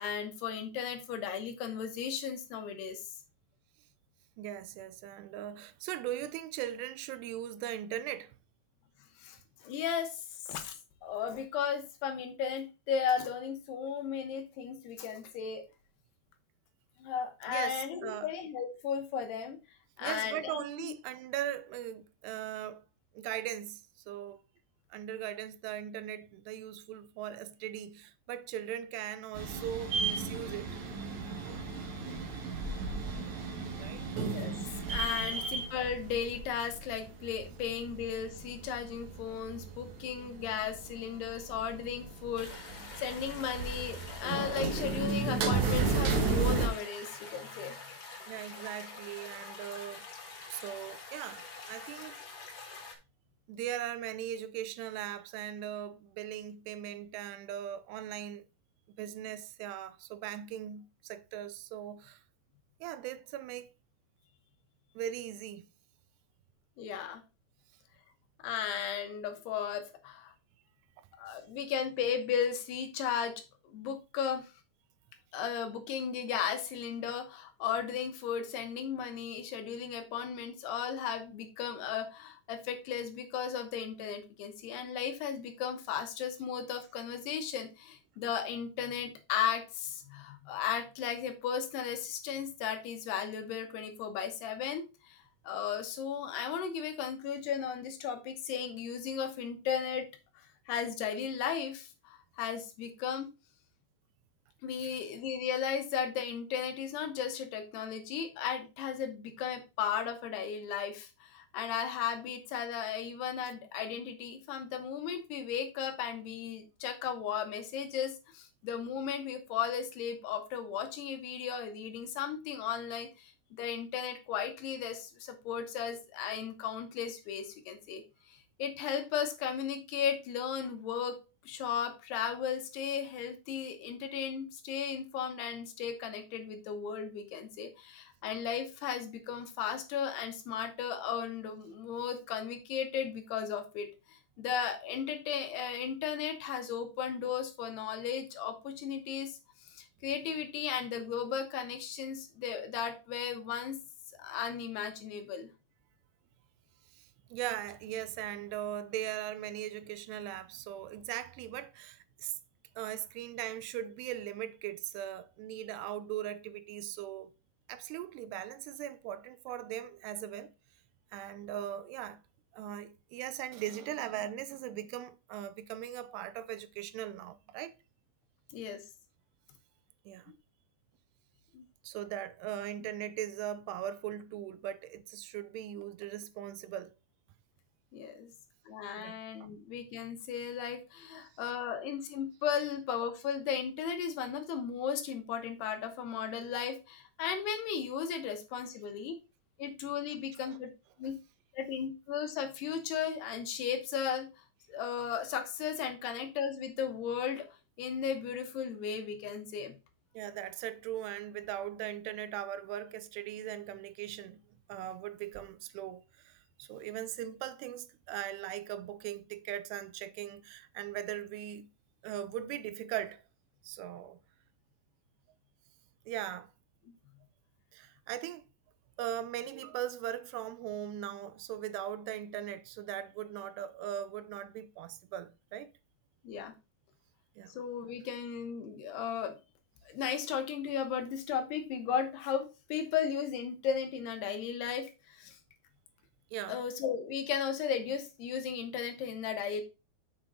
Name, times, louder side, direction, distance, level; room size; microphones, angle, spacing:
voice 1, 0.0-3.0 9.2-10.2 10.5-10.7 11.0-15.6 17.0-19.6 20.0-20.9 34.2-34.6 34.9-47.8 66.8-67.2 68.4-70.3 71.2-73.4 73.7-74.5 75.3-95.2 95.4-100.1 100.7-103.3 104.6-123.3 123.6-128.0 128.6-131.2 131.5-143.9 144.4-149.3 149.7-153.8 154.2-155.5 178.5-178.8 181.5-181.6 187.9-188.3 188.7-199.2 199.6-200.7 201.0-201.1 201.5-204.3 204.7-207.5 207.8-209.7 226.9-227.0 236.2-236.5 237.6-239.4 239.9-245.4 246.5-249.6, left 8 dB, 80° left, 3.2 m, -35 dB
voice 2, 4.4-8.4 17.5-18.3 20.0-22.8 23.1-24.4 24.9-30.8 33.8-34.0 35.2-35.5 48.3-50.0 50.5-52.2 52.6-52.8 53.5-58.5 59.0-62.2 62.8-63.7 65.0-65.7 71.0-71.1 104.8-105.0 156.9-162.4 162.8-167.3 167.7-170.5 171.1-172.2 172.5-177.8 180.1-180.3 181.8-186.9 189.0-189.2 200.4-200.6 210.1-214.4 214.7-221.7 222.0-223.2 223.6-224.2 226.1-226.5 227.7-228.5 229.0-235.7 237.4-237.5 246.3-246.6, right 12 dB, 90° right, 2.7 m, -39 dB
sound 1, 29.3-46.7, right 4 dB, 65° right, 2.0 m, -34 dB
sound 2, 42.4-53.0, left 3 dB, 50° left, 2.6 m, -46 dB
7.6 x 5.7 x 3.7 m
omnidirectional pair, 4.7 m